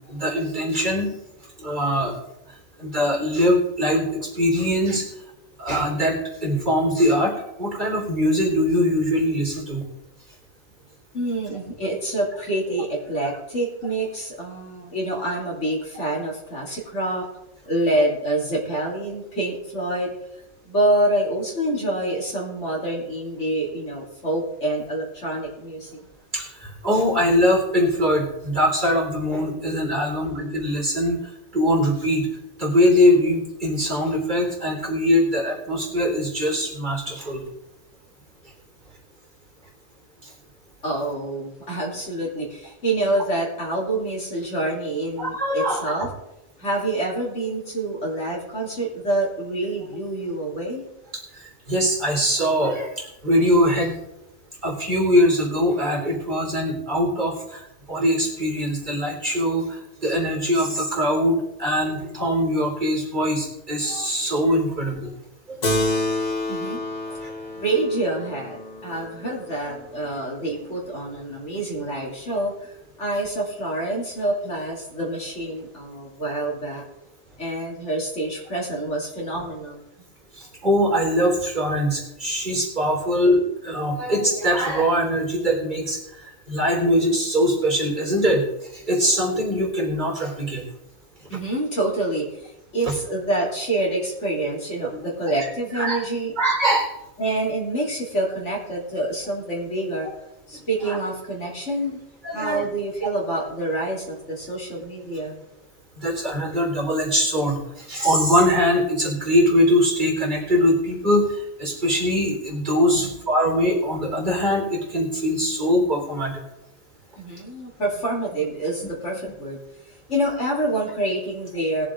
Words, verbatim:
the intention, uh, the lived life experience uh, that informs the art. What kind of music do you usually listen to? Hmm, it's a pretty eclectic mix. Uh, you know, I'm a big fan of classic rock, Led uh, Zeppelin, Pink Floyd, but I also enjoy some modern indie, you know, folk and electronic music. Oh, I love Pink Floyd. Dark Side of the Moon is an album I can listen to on repeat. The way they weave in sound effects and create the atmosphere is just masterful. Oh, absolutely. You know, that album is a journey in itself. Have you ever been to a live concert that really blew you away? Yes, I saw Radiohead a few years ago and it was an out of body experience. The light show, the energy of the crowd, and Tom Yorke's voice is so incredible. Mm-hmm. Radiohead. I've heard that uh, they put on an amazing live show. I saw Florence uh, plus the machine a while back, and her stage presence was phenomenal. Oh, I love Florence. She's powerful. Um, it's that raw energy that makes live music so special, isn't it? It's something you cannot replicate. Mm-hmm, totally. It's that shared experience, you know, the collective energy, and it makes you feel connected to something bigger. Speaking of connection, how do you feel about the rise of the social media? That's another double-edged sword. On one hand, it's a great way to stay connected with people, especially those far away. On the other hand, it can feel so performative. Mhm. Performative is the perfect word. You know, everyone creating their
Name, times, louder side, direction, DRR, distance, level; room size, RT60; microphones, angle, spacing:
voice 1, 0.1-1.1 1.6-2.2 2.8-5.0 5.6-9.8 26.3-31.2 31.5-32.3 32.6-37.4 45.2-45.9 51.4-53.9 54.6-57.6 57.9-65.1 67.2-67.3 80.4-86.0 86.5-88.4 88.7-90.7 92.8-92.9 95.8-96.0 96.4-96.9 100.9-101.0 102.2-102.7 106.0-116.3, equal, 40° right, -2 dB, 3.5 m, -22 dB
voice 2, 11.1-17.2 17.6-20.1 20.7-26.0 40.8-46.1 46.6-50.9 66.5-66.8 67.5-76.8 77.4-79.8 91.3-96.3 97.2-100.1 100.5-102.0 102.3-105.4 112.9-113.1 117.2-119.6 120.1-121.9, right 1 dB, 70° left, -2 dB, 3.3 m, -27 dB
Keyboard (musical), 65.6-70.5, left 1 dB, 35° left, 1.3 m, -29 dB
20.5 x 7.2 x 3.7 m, 0.88 s
omnidirectional pair, 1.2 m